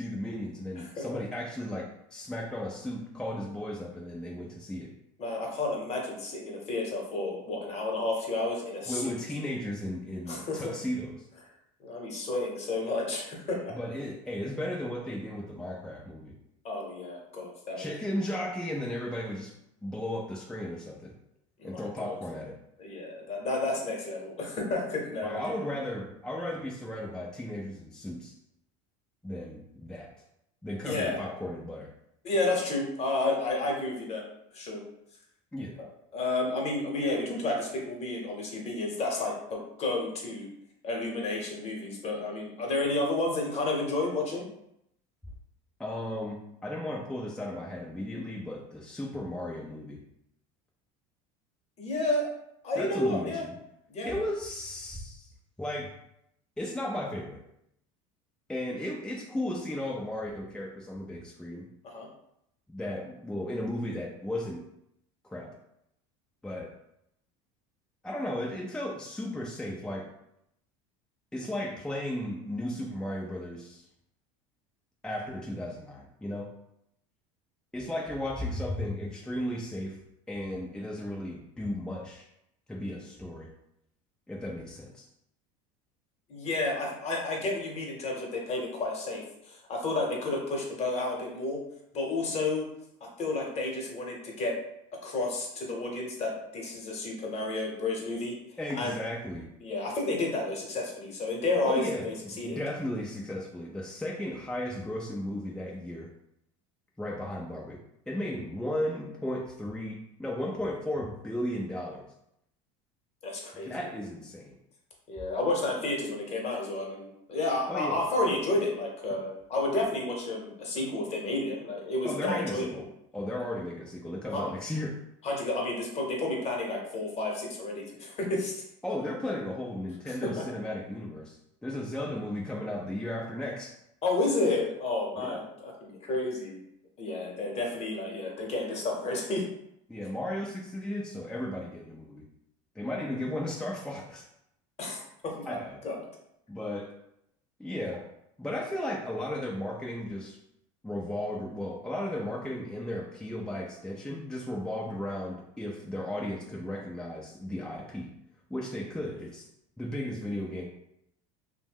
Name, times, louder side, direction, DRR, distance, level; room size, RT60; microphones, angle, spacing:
voice 1, 0.0-4.9 8.9-11.3 13.7-16.4 17.8-19.5 19.8-21.1 21.6-22.5 25.2-28.3 29.2-30.1 30.6-31.9 35.5-35.8 45.8-50.0 52.8-53.5 54.0-55.3 55.6-55.9 56.6-57.4 58.5-61.7 62.7-64.6 65.2-65.5 66.4-66.7 68.0-70.1 71.3-73.9 75.0-76.5 77.7-80.0 80.3-82.3 82.7-83.5 84.3-85.1 98.6-99.5 101.6-106.1 107.0-112.0 113.6-114.6 117.7-118.0 122.0-122.8 123.1-125.0 128.8-133.7 135.2-135.4 139.9-142.3 142.8-144.2 145.5-145.8 146.5-146.9 147.6-148.0 148.4-150.4 150.8-158.1 158.5-159.4 159.8-160.6, left 1 dB, 5° left, -2 dB, 0.4 m, -35 dB
voice 2, 5.2-9.1 10.3-10.7 11.8-13.7 16.6-17.9 21.6-22.2 22.8-25.5 30.8-31.2 32.2-34.2 34.5-34.8 36.1-40.5 40.8-44.5 51.8-52.3 52.6-53.5 53.9-54.2 61.8-62.1 86.3-91.6 91.9-92.7 93.0-94.6 95.0-98.3 98.7-98.9 99.6-102.6 113.2-113.9 115.1-122.8 124.3-124.5 125.2-128.6 130.1-130.4 134.0-136.6 137.0-139.4 144.8-145.6 145.8-146.0, left 2 dB, 40° left, 0 dB, 0.9 m, -31 dB
2.6 x 2.1 x 3.5 m, 0.78 s
supercardioid pair, 100°, 17 cm